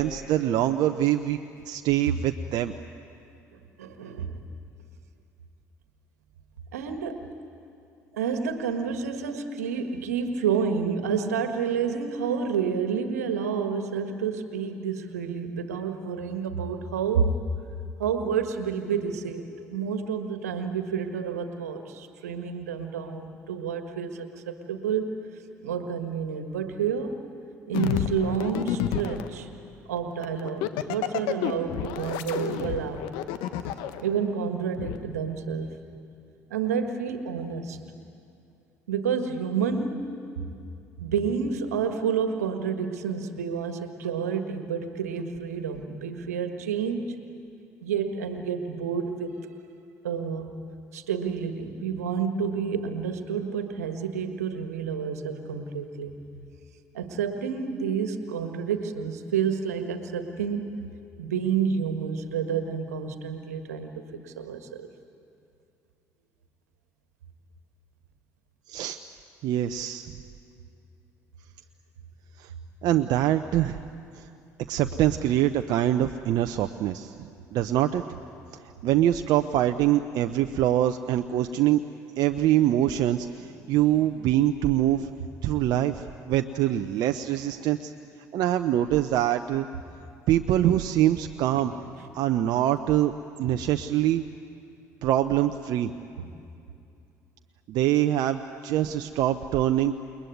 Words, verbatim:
the longer way we stay with them. And as the conversations cle- keep flowing, I start realizing how rarely we allow ourselves to speak this freely without worrying about how how words will be received. Most of the time, we filter our thoughts, streaming them down to what feels acceptable or convenient. But here, in this long stretch of dialogue, words are allowed to wander, collide, even contradict themselves, and that feel honest because human beings are full of contradictions. We want security but crave freedom, we fear change yet and get bored with uh, stability. We want to be understood but hesitate to reveal ourselves completely. Accepting these contradictions feels like accepting being humans rather than constantly trying to fix ourselves. Yes, and that acceptance create a kind of inner softness, does not it? When you stop fighting every flaws and questioning every emotions, you being to move through life with less resistance. And I have noticed that uh, people who seems calm are not uh, necessarily problem free. They have just stopped turning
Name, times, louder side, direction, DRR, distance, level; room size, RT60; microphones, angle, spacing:
voice 1, 0.0-1.4 1.6-2.7 68.7-69.0 69.4-70.1 72.4-72.5 72.8-73.8 74.2-74.3 74.7-78.0 78.8-81.8 82.2-83.3 83.7-85.1 85.4-87.9 88.3-89.7 90.3-91.7 92.1-93.1 93.4-94.2 95.0-95.9 97.7-99.9, right 12 dB, 60° right, 8 dB, 0.8 m, -24 dB
voice 2, 3.5-4.4 6.7-7.3 8.1-17.4 18.0-27.2 27.7-29.5 29.9-33.0 34.0-35.7 36.5-37.8 38.9-40.0 40.3-40.5 41.0-47.2 47.8-49.5 50.0-50.5 50.9-56.2 56.9-60.8 61.2-64.9 91.5-91.6 96.2-96.3, right 6 dB, 80° right, 7 dB, 1.6 m, -29 dB
sound 1, 27.7-29.3 30.2-34.0 34.8-35.0, left 10 dB, 65° left, 1.3 m, -30 dB
29.0 x 21.0 x 9.4 m, 2.6 s
hypercardioid pair, 55°, 8 cm